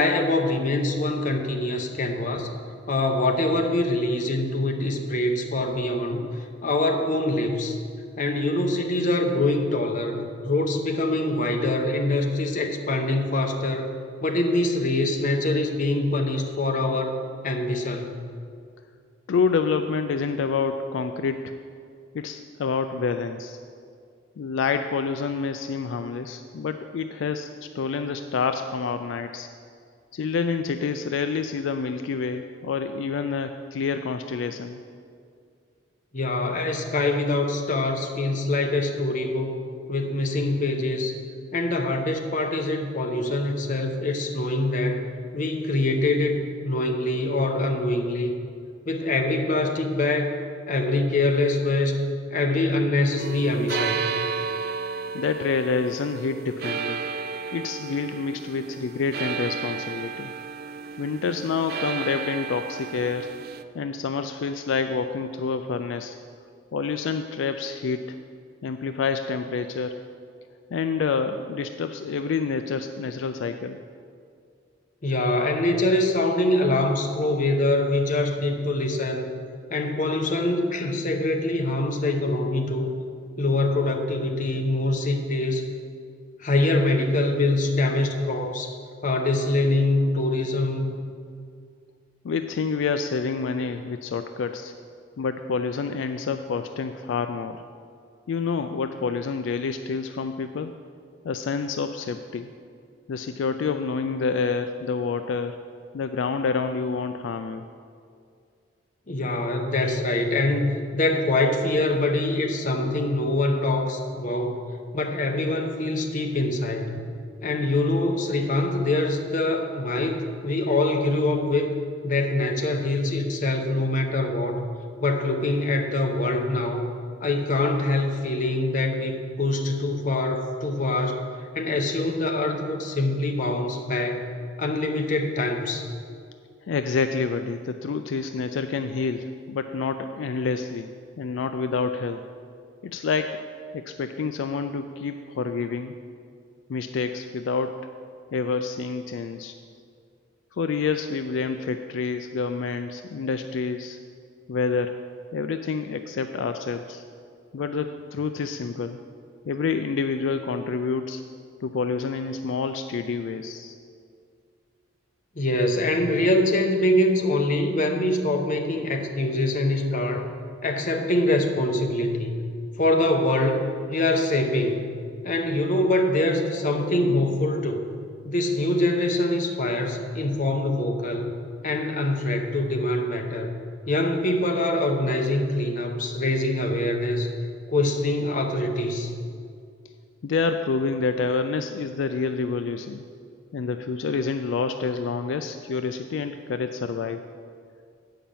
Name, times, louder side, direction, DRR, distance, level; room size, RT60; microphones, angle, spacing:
voice 1, 0.0-2.5 2.9-7.8 8.2-13.9 14.2-17.2 17.4-18.2 36.1-39.6 39.9-41.1 41.5-48.3 48.9-50.4 50.7-54.2 75.0-79.3 79.7-82.9 83.4-85.6 86.4-88.8 89.0-90.9 109.1-117.0 117.4-121.7 122.0-124.6 125.0-126.9 127.2-131.2 131.5-134.3 134.6-135.9 165.4-170.3 170.6-172.5 172.8-174.9 175.2-177.9 178.2-181.3 181.6-183.5 183.9-187.3 187.7-189.1, left 2 dB, 45° left, 4 dB, 0.8 m, -24 dB
voice 2, 19.3-21.5 22.1-23.6 24.4-29.5 30.1-34.8 54.8-57.0 57.5-60.3 61.0-63.3 63.7-66.1 66.7-68.2 68.6-70.0 70.7-73.8 92.2-94.7 95.2-97.6 98.3-100.8 101.2-102.5 103.1-105.6 105.9-107.6 136.7-140.9 141.2-142.2 142.8-143.4 143.7-145.9 146.7-147.9 148.3-149.5 150.6-154.0 154.5-155.0 155.3-157.0 157.5-159.0 159.5-161.2 161.6-163.7 190.2-193.1 193.5-197.2, left 5 dB, 75° left, 8 dB, 0.3 m, -28 dB
sound 1, 53.2-63.6, right 5 dB, 55° right, 0.4 m, -32 dB
8.5 x 5.8 x 7.0 m, 2.3 s
head